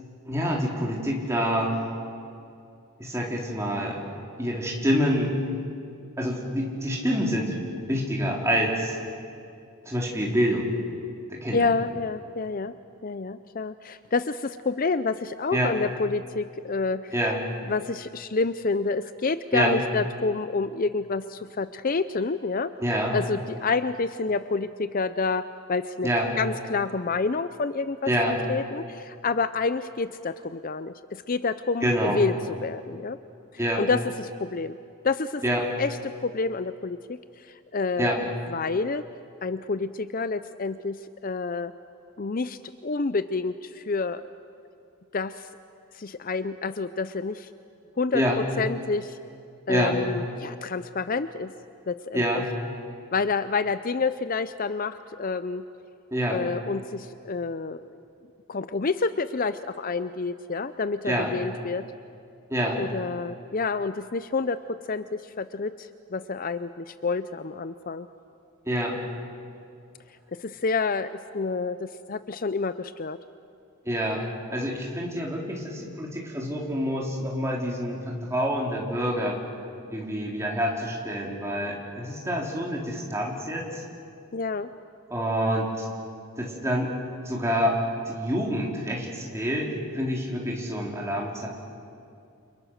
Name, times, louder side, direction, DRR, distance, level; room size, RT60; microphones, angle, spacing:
voice 1, 0.3-1.8 3.0-4.0 4.4-5.4 6.2-7.6 7.9-9.0 9.8-10.7 11.3-11.7 15.5-15.7 17.1-17.4 19.5-19.8 22.8-23.1 26.0-26.3 28.1-28.4 31.8-32.2 33.6-33.8 35.4-35.7 38.0-38.2 48.1-48.4 49.7-50.0 52.1-52.5 56.1-56.4 61.1-61.3 62.5-62.8 68.7-69.0 73.9-74.2 74.5-79.4 79.9-83.8 85.1-85.9 86.4-86.9 87.3-87.8 88.0-91.5, equal, 10° right, -2 dB, 4.1 m, -27 dB
voice 2, 11.5-12.7 13.0-17.1 17.7-22.7 23.1-25.4 25.7-26.1 26.4-28.1 28.5-32.3 32.6-33.2 33.5-34.8 35.0-35.4 35.8-37.0 37.4-38.1 38.5-39.0 39.4-41.7 42.2-44.2 45.1-45.5 45.9-47.5 48.0-49.2 49.7-51.5 51.9-52.4 53.1-55.6 56.3-58.0 58.5-61.8 62.7-68.1 70.3-73.2 84.3-84.7, left 4 dB, 40° left, 12 dB, 0.5 m, -28 dB
30.0 x 28.0 x 6.6 m, 2.5 s
head